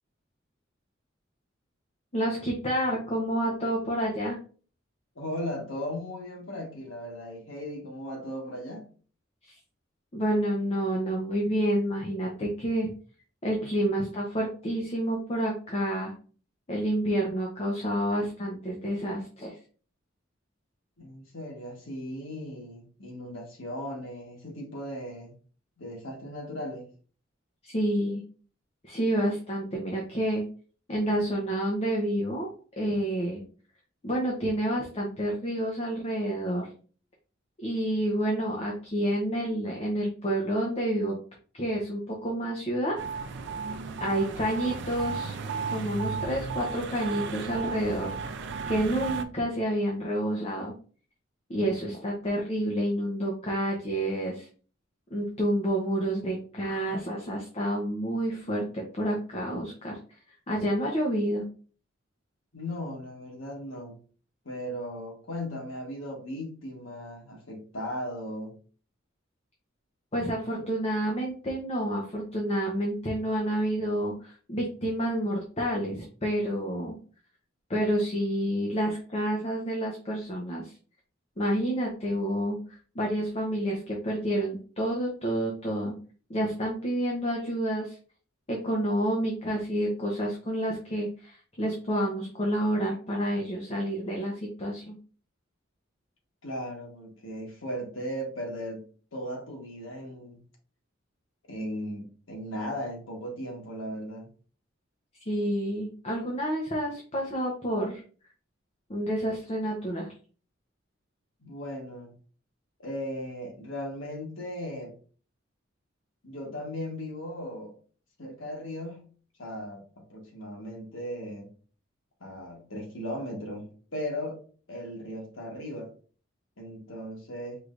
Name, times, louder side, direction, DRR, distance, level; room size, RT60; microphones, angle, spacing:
voice 1, 2.1-4.4 9.5-9.6 10.1-12.9 13.4-16.1 16.7-19.6 27.6-28.2 28.8-30.5 30.9-32.5 32.8-33.4 34.0-36.7 37.6-41.1 41.5-43.0 44.0-45.4 45.7-48.4 48.7-50.7 51.5-54.5 55.1-60.0 60.5-61.4 70.1-77.0 77.7-80.7 81.4-82.6 82.9-85.9 86.3-88.0 88.5-94.9 105.2-108.0 108.9-110.1, right 1 dB, 30° left, -1 dB, 0.8 m, -29 dB
voice 2, 5.1-8.9 21.0-25.3 25.8-26.9 62.5-64.0 64.4-68.5 96.4-100.4 101.5-104.3 111.4-112.1 112.8-114.9 116.2-117.7 118.2-119.0 119.4-121.5 122.2-124.4 124.7-125.9 126.6-127.6, equal, 85° left, 0 dB, 1.4 m, -37 dB
sound 1, 43.0-49.2, right 5 dB, 60° right, 0.5 m, -34 dB
4.7 x 3.3 x 2.5 m, 0.41 s
head